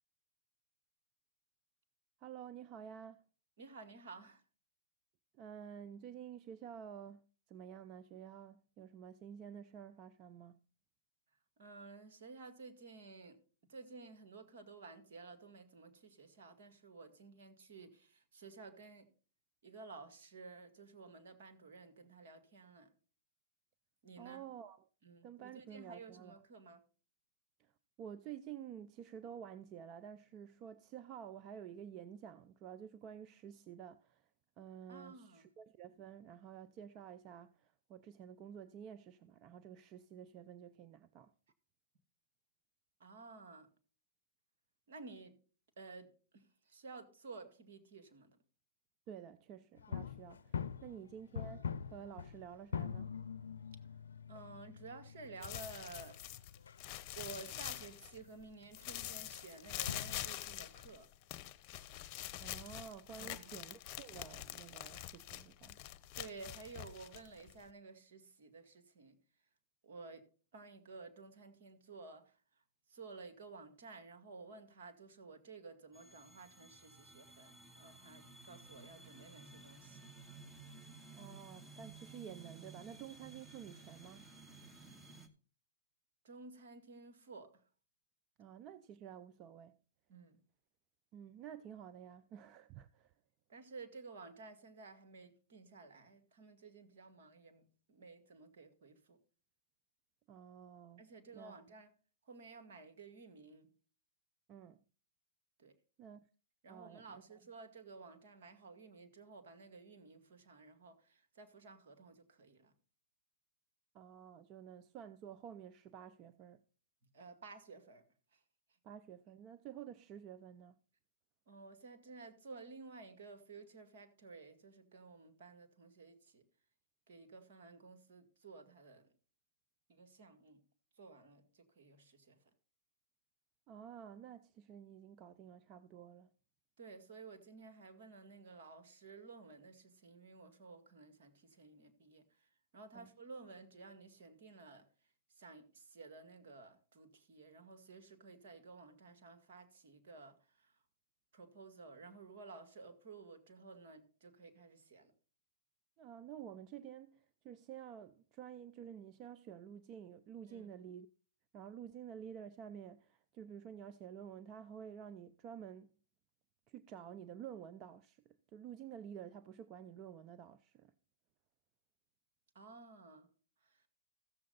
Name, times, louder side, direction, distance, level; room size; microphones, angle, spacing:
voice 1, 2.2-3.2 5.3-10.6 24.2-24.9 25.2-26.4 27.6-27.7 28.0-34.3 34.6-41.3 49.1-53.1 62.4-65.8 81.1-84.3 88.4-89.8 91.1-93.1 100.3-101.1 101.3-101.6 104.5-104.8 106.0-106.3 106.7-107.2 113.9-116.6 118.8-120.8 133.7-136.3 142.9-143.1 156.0-161.1 161.5-165.9 166.7-170.9, right 9 dB, 35° right, 0.6 m, -51 dB
voice 2, 3.6-4.4 11.6-13.4 13.7-19.1 19.6-22.9 24.0-24.4 25.0-26.8 34.9-35.5 43.0-43.7 44.9-45.4 45.8-48.4 54.3-56.2 57.2-61.1 63.2-63.6 66.2-69.2 69.8-70.3 70.5-72.4 72.9-80.1 86.2-87.6 90.1-90.4 93.5-99.2 101.0-101.9 102.3-103.7 105.6-105.7 106.6-112.7 117.1-118.0 118.3-118.4 121.5-126.4 127.1-129.1 129.9-130.6 131.0-132.4 136.8-144.9 145.4-150.7 151.3-155.1 160.5-160.7 172.5-173.3 173.6-173.8, right 4 dB, 65° right, 2.0 m, -54 dB
sound 1, 49.8-57.9 58.2-58.3 58.8-58.9 59.4-59.5 59.8-60.3, left 7 dB, 80° left, 0.5 m, -44 dB
sound 2, 55.4-58.4 58.7-67.7, left 14 dB, 45° left, 0.8 m, -45 dB
sound 3, 75.9-85.3, right 3 dB, 10° right, 1.4 m, -56 dB
15.0 x 7.5 x 4.0 m
hypercardioid pair, 115°, 0 cm